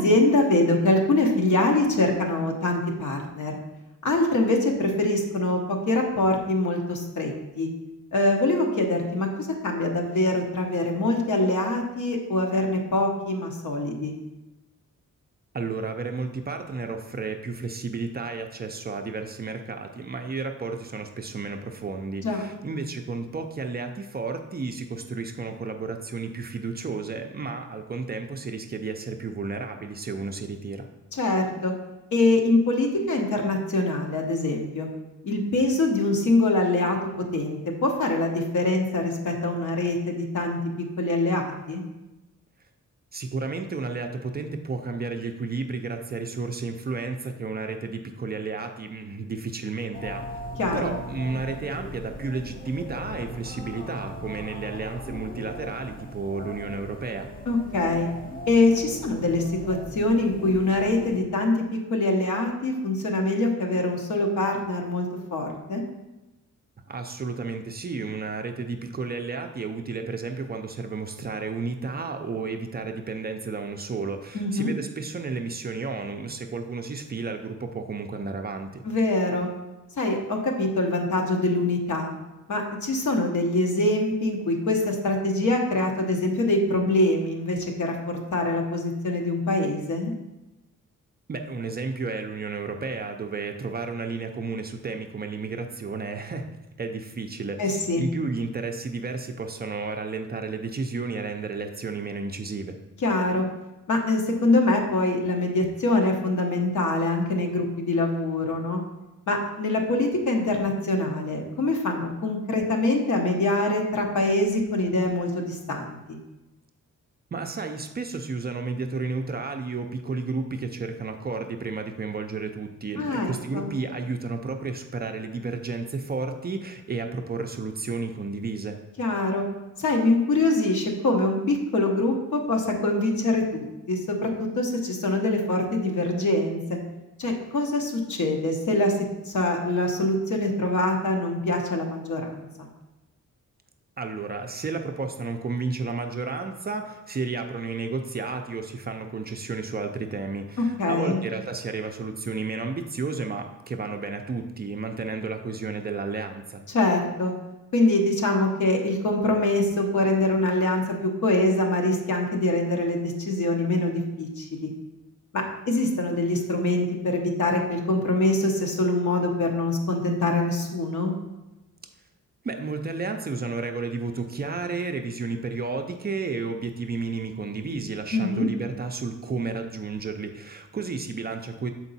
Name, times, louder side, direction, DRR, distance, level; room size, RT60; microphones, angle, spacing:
voice 1, 0.0-3.5 4.0-7.7 8.1-14.1 22.2-22.4 31.1-31.7 32.1-34.9 35.2-40.6 41.0-41.8 50.6-51.0 57.5-58.1 58.5-61.6 61.9-65.8 74.3-74.7 78.8-79.5 80.0-82.1 82.5-90.1 97.6-98.0 103.0-103.5 103.9-108.8 109.3-116.2 123.0-123.7 129.0-129.4 129.8-136.6 137.2-139.0 139.3-142.7 150.6-151.2 156.7-157.3 157.7-164.7 165.3-171.1 178.1-178.5, left 2 dB, 65° left, 2 dB, 1.1 m, -24 dB
voice 2, 15.5-30.9 43.1-50.3 50.7-57.3 66.9-78.8 91.3-96.5 96.8-102.8 117.3-128.8 144.0-156.6 172.4-181.7, right 4 dB, 30° right, 5 dB, 0.4 m, -32 dB
sound 1, 49.9-61.2, left 1 dB, 30° left, 0.6 m, -39 dB
6.8 x 4.5 x 4.1 m, 1.0 s
wide cardioid pair, 150°, 31 cm